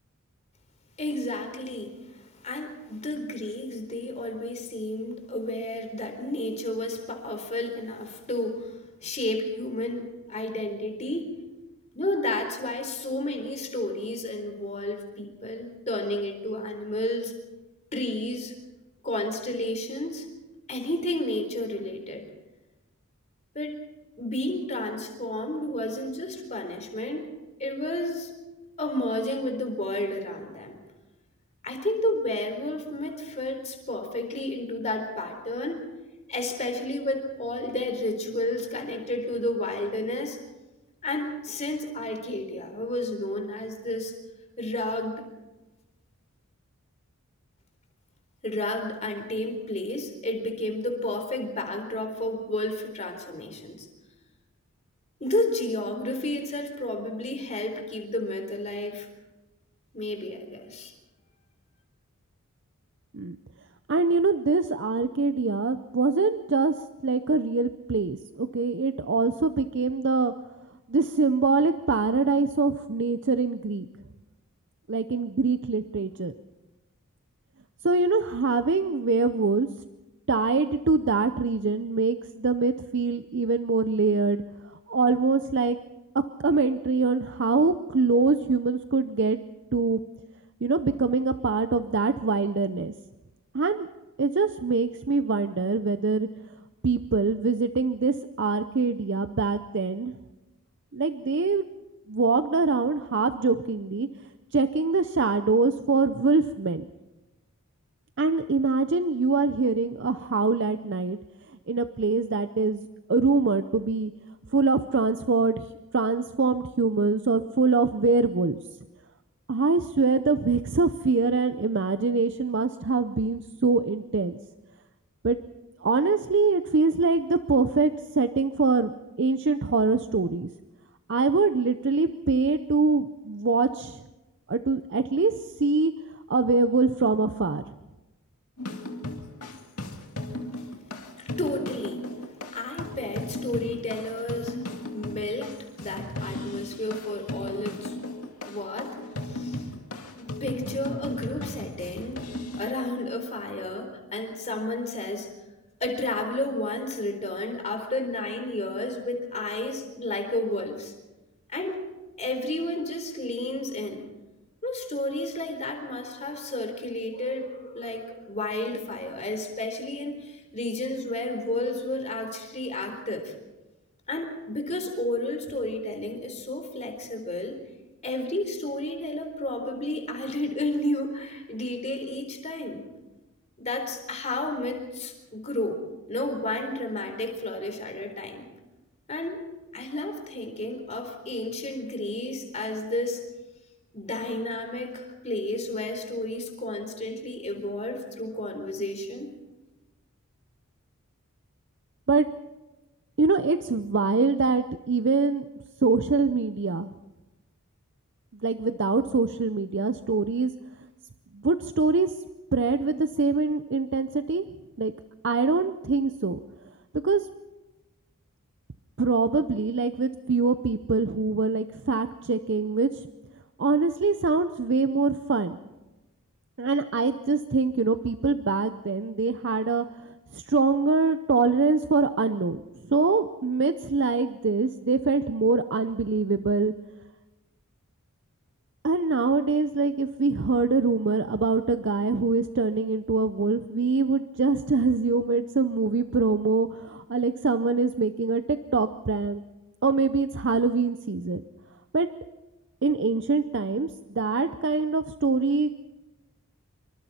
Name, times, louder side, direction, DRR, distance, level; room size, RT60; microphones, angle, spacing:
voice 1, 1.0-11.3 11.9-17.3 17.9-18.5 19.0-20.3 20.7-22.2 23.5-23.8 24.2-27.3 27.6-28.3 28.8-30.8 31.6-35.8 36.3-40.4 41.0-44.1 44.6-45.1 48.4-53.9 55.2-59.1 59.9-60.9 141.2-142.0 142.5-144.6 144.9-148.0 148.4-149.7 150.2-152.3 152.6-155.3 155.8-160.9 161.5-161.8 162.2-164.0 164.6-173.3 174.1-177.6 178.0-182.8 183.6-185.8 186.1-188.4 189.1-189.4 189.7-193.2 193.9-199.3, left 1 dB, 30° left, 4 dB, 4.1 m, -31 dB
voice 2, 63.9-66.8 67.0-70.3 70.9-73.9 74.9-76.3 77.8-79.7 80.3-84.4 84.7-85.8 86.4-89.4 89.7-90.0 90.6-92.9 93.5-93.9 94.2-96.3 96.8-100.1 100.9-101.7 102.1-104.1 104.5-106.8 108.2-111.2 111.7-114.1 114.5-115.6 115.9-118.6 119.5-124.4 125.2-125.4 125.8-130.5 131.1-134.0 134.5-135.9 136.3-137.6 202.1-202.3 203.2-205.5 205.8-206.9 208.4-210.5 211.3-212.2 212.5-214.4 214.8-214.9 215.2-216.4 216.9-217.3 219.0-222.9 223.6-225.6 226.6-232.6 232.9-236.7 238.8-249.4 249.8-251.4 251.9-252.1 252.8-255.8, right 4 dB, 55° right, 10 dB, 0.6 m, -24 dB
sound 1, 138.6-152.7, left 1 dB, 90° left, 2.4 m, -36 dB
27.0 x 24.5 x 4.3 m, 1.0 s
head